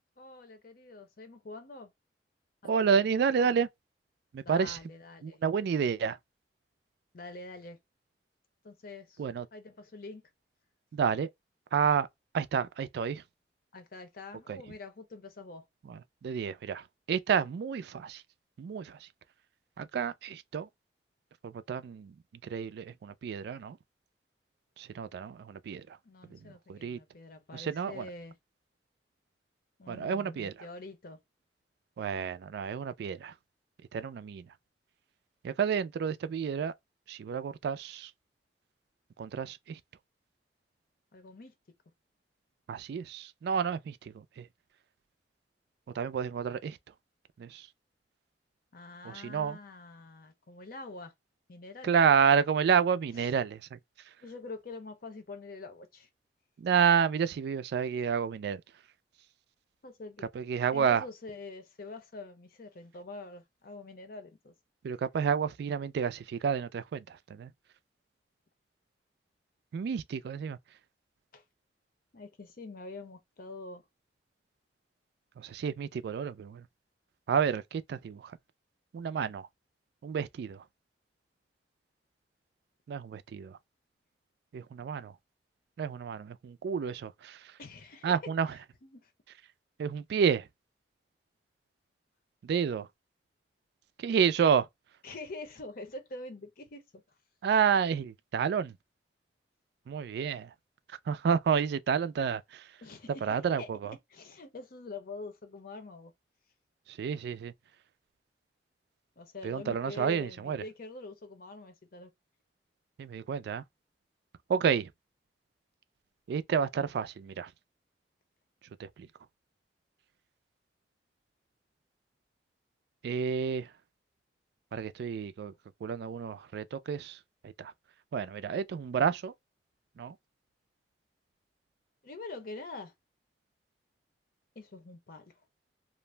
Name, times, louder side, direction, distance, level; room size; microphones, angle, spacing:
voice 1, 0.2-1.9 2.6-3.6 4.4-5.4 7.1-7.8 8.6-9.2 9.5-10.2 13.7-15.6 26.0-28.3 29.8-31.2 41.1-41.6 48.7-51.1 51.5-51.9 53.1-53.3 54.2-56.1 59.8-60.3 60.7-64.5 71.3-71.4 72.1-73.8 87.6-89.1 95.0-97.0 102.8-106.1 109.2-112.1 132.0-132.9 134.6-135.3, left 3 dB, 55° left, 0.7 m, -45 dB
voice 2, 2.6-3.7 4.3-4.8 5.2-6.2 9.2-9.4 10.9-11.3 11.7-12.1 12.3-13.2 14.5-14.6 16.2-16.8 17.1-18.2 18.6-18.9 19.8-20.7 21.4-22.1 22.5-23.8 24.8-25.8 26.7-27.0 27.5-28.1 29.9-30.5 32.0-33.3 33.9-34.4 35.4-36.7 37.1-38.1 39.2-39.6 42.7-43.9 44.4-44.5 46.0-46.8 47.4-47.6 49.0-49.6 51.8-53.6 56.6-58.6 60.4-61.0 64.8-67.0 67.3-67.5 69.7-70.6 75.4-76.6 77.3-78.2 78.9-79.4 80.0-80.6 82.9-83.5 84.5-85.1 85.8-87.4 88.0-88.5 89.8-90.4 92.4-92.9 94.0-94.7 97.4-98.7 99.9-100.5 101.1-102.4 103.2-103.8 107.0-107.5 109.4-110.6 113.0-113.6 114.5-114.9 116.3-117.5 123.0-123.6 124.7-125.5 125.8-127.2 127.6-127.7 128.1-129.3 130.0-130.1, right 7 dB, 65° right, 0.3 m, -29 dB
2.5 x 2.0 x 3.2 m
head